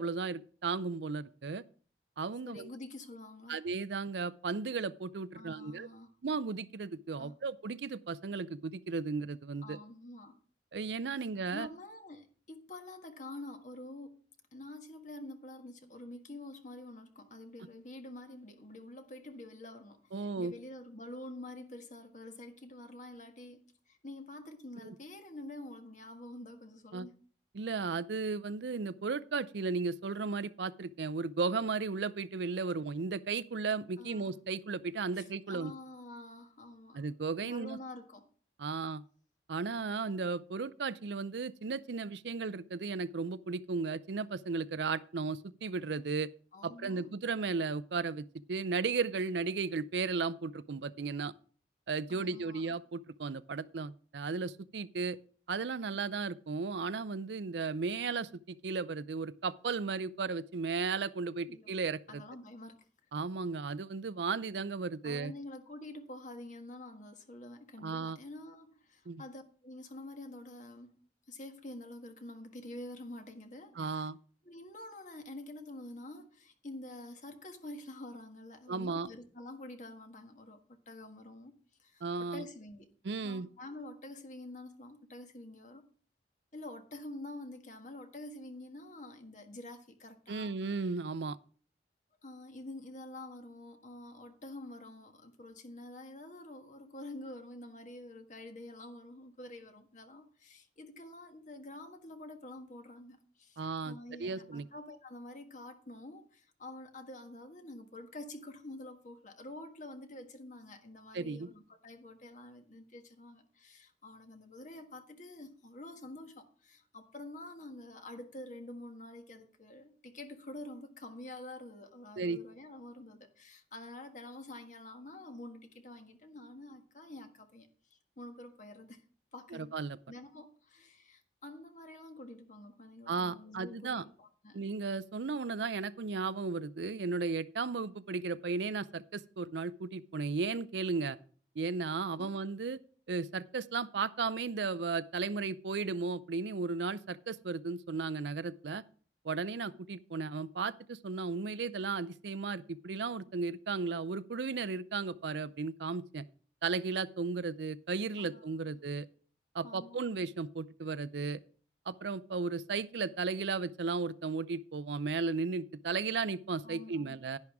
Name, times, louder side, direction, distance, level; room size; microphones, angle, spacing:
voice 1, 0.0-1.6 2.2-2.7 3.5-5.9 6.2-9.8 10.7-11.7 20.1-20.5 24.8-24.9 26.9-27.1 27.5-35.7 36.9-37.8 38.6-39.0 39.5-46.3 46.6-51.3 51.9-55.2 55.5-62.2 63.1-65.3 67.8-68.2 69.1-69.2 73.8-74.2 78.7-79.1 82.0-82.4 83.0-83.5 90.3-91.4 103.6-104.7 111.1-111.5 122.2-122.4 129.5-130.0 133.1-134.0 134.5-141.2 141.6-142.8 143.1-148.8 149.2-156.2 156.6-159.1 159.5-161.4 161.9-167.4, right 4 dB, 80° right, 0.5 m, -35 dB
voice 2, 2.4-3.6 5.3-6.1 7.2-7.3 9.6-10.4 11.5-14.2 14.5-27.1 34.0-34.3 35.1-37.1 37.4-38.3 46.5-47.1 52.1-52.7 61.5-61.7 62.1-62.8 65.0-71.0 71.3-74.1 74.4-81.5 81.8-82.9 83.2-85.9 86.5-90.5 92.2-129.0 129.3-129.7 130.1-134.7 142.2-142.4 158.2-158.8 159.6-160.1 166.6-167.2, left 1 dB, 45° left, 1.5 m, -48 dB
11.0 x 11.0 x 3.5 m
head